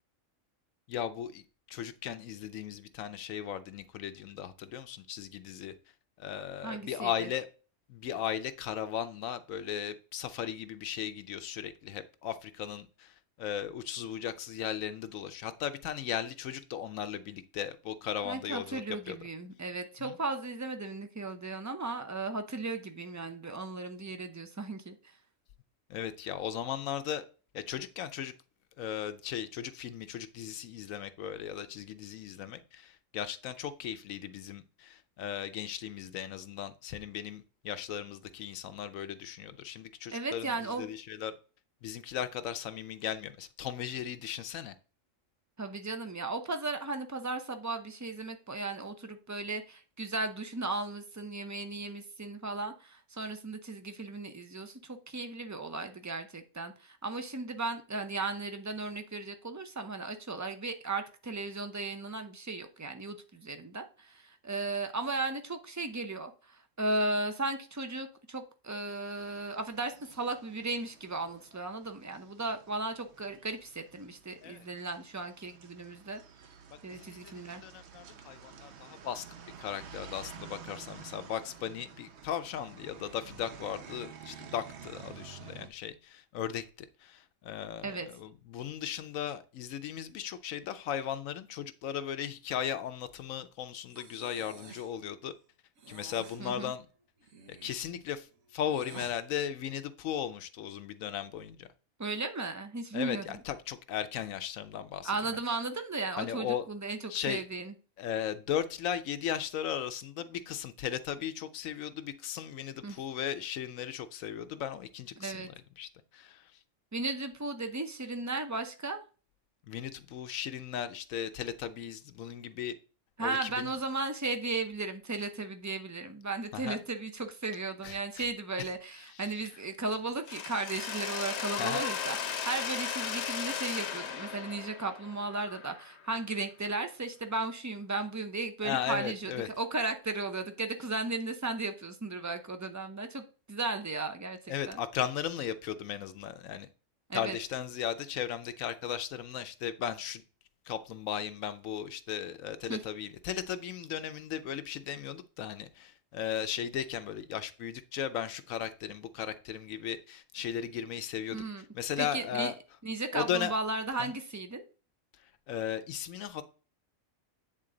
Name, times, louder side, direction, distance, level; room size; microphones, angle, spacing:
voice 1, 0.9-1.4 1.7-5.7 6.2-7.5 7.9-19.2 20.0-20.2 25.9-27.2 27.5-28.3 28.8-41.3 41.8-44.7 74.4-74.6 76.9-86.6 87.0-95.3 95.9-96.9 97.5-98.3 98.5-101.7 102.9-105.4 106.2-106.7 107.1-107.4 108.0-116.4 119.7-122.7 123.2-123.8 126.5-126.8 127.5-128.3 128.6-129.5 131.6-131.8 138.6-139.5 144.5-146.7 147.1-150.2 150.7-161.4 161.7-162.6 163.1-163.6 164.0-164.2 165.5-166.4, left 9 dB, 85° left, 1.1 m, -37 dB
voice 2, 6.6-7.3 18.2-25.0 40.1-40.9 45.6-76.2 76.8-77.6 87.8-88.1 96.4-96.7 102.0-103.4 105.0-107.7 112.8-113.0 115.2-115.5 116.9-119.0 123.2-144.8 147.1-147.4 152.7-152.8 161.3-161.6 162.0-162.5 162.8-164.6, right 3 dB, 30° right, 0.3 m, -36 dB
sound 1, 69.2-85.7, right 7 dB, 60° right, 1.0 m, -51 dB
Breathing, 93.9-95.0 95.8-96.4 97.2-99.2, right 4 dB, 85° right, 1.5 m, -50 dB
Mechanisms, 130.3-136.1, left 7 dB, 60° left, 0.9 m, -36 dB
8.8 x 3.8 x 3.8 m
omnidirectional pair, 1.4 m